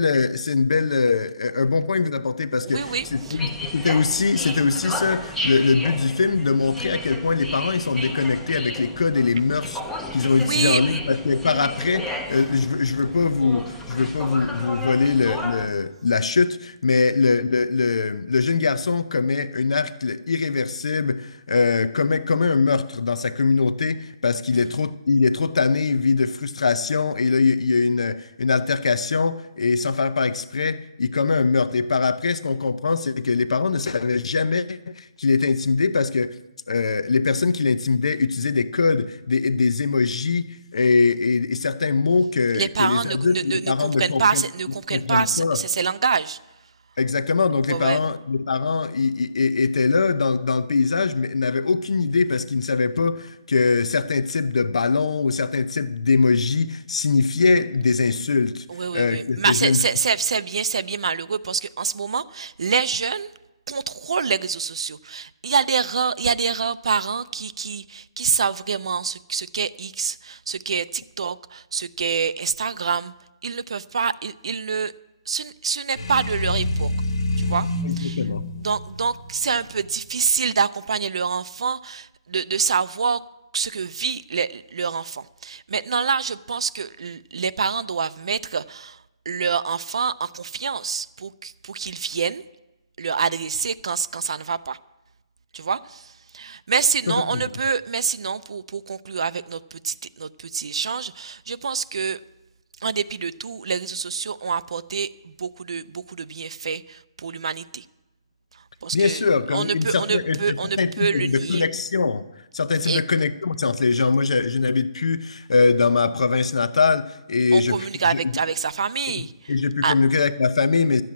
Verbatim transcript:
c'est une belle, un bon point que vous apportez parce que oui, oui. c'était aussi, c'était aussi ça le, le but du film, de montrer à quel point les parents ils sont déconnectés avec les codes et les mœurs qu'ils ont utilisés oui. en ligne. Parce que par après, euh, je veux, je veux pas vous, je veux pas vous, vous voler le, le, la chute, mais le, le, le, le jeune garçon commet un acte irréversible, euh, commet, commet un meurtre dans sa communauté parce qu'il est trop, il est trop tanné, il vit de frustration et là il y a une, une altercation et sans faire par exprès, il commet un meurtre. Et par après, ce qu'on comprend, c'est que les parents ne savaient jamais qu'il était intimidé parce que euh, les personnes qui l'intimidaient utilisaient des codes, des, des émojis et, et, et certains mots que les parents, que les adultes, ne, ne, les parents ne, comprennent ne comprennent pas, ne comprennent pas, pas. C'est ces langages. Exactement. Donc, les, ouais. parents, les parents ils, ils étaient là dans, dans le paysage, mais n'avaient aucune idée parce qu'ils ne savaient pas que certains types de ballons ou certains types d'émojis signifiaient des insultes. Oui, oui, euh, oui. Mais c'est, c'est, c'est, c'est bien, c'est bien malheureux parce qu'en ce moment, les jeunes contrôlent les réseaux sociaux. Il y a des rares, il y a des rares parents qui, qui, qui savent vraiment ce, ce qu'est X, ce qu'est TikTok, ce qu'est Instagram. Ils ne peuvent pas, ils, ils ne, Ce, ce n'est pas de leur époque, tu vois. Exactement. Donc, donc c'est un peu difficile d'accompagner leur enfant, de, de savoir ce que vit les, leur enfant. Maintenant, là, je pense que les parents doivent mettre leur enfant en confiance pour, pour qu'ils viennent leur adresser quand, quand ça ne va pas, tu vois. Mais sinon, on ne peut, mais sinon, pour, pour conclure avec notre petit, notre petit échange, je pense que en dépit de tout, les réseaux sociaux ont apporté beaucoup de, beaucoup de bienfaits pour l'humanité. Parce Bien que sûr, on ne peut, certaine, on ne peut, on ne peut le nier. De connexion, certains types et, de connexion entre les gens. Moi, je, je n'habite plus euh, dans ma province natale et on je communique avec avec sa famille. Et j'ai pu ah. communiquer avec ma famille, mais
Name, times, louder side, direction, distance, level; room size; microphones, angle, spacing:
voice 1, 0.0-9.8 10.1-36.4 36.7-44.4 44.9-45.6 47.0-58.6 58.9-59.8 77.8-78.5 97.1-97.4 108.9-112.2 112.5-118.2 119.5-121.0, left 4 dB, 85° left, 0.6 m, -22 dB
voice 2, 2.6-3.4 9.8-9.9 10.3-11.0 24.5-24.7 42.5-46.4 47.7-48.0 58.7-63.3 63.7-73.1 73.4-74.9 75.3-76.9 77.4-77.7 77.9-78.2 78.6-83.2 83.5-89.0 89.3-92.4 93.0-94.8 95.5-102.2 102.8-107.9 108.8-111.6 112.8-113.0 117.5-119.5 119.8-119.9, right 5 dB, 65° right, 0.4 m, -26 dB
sound 1, 2.7-15.7, left 1 dB, ahead, 0.6 m, -34 dB
sound 2, 76.0-79.9, left 2 dB, 65° left, 1.6 m, -27 dB
12.5 x 7.7 x 8.4 m
hypercardioid pair, 175°, 3 cm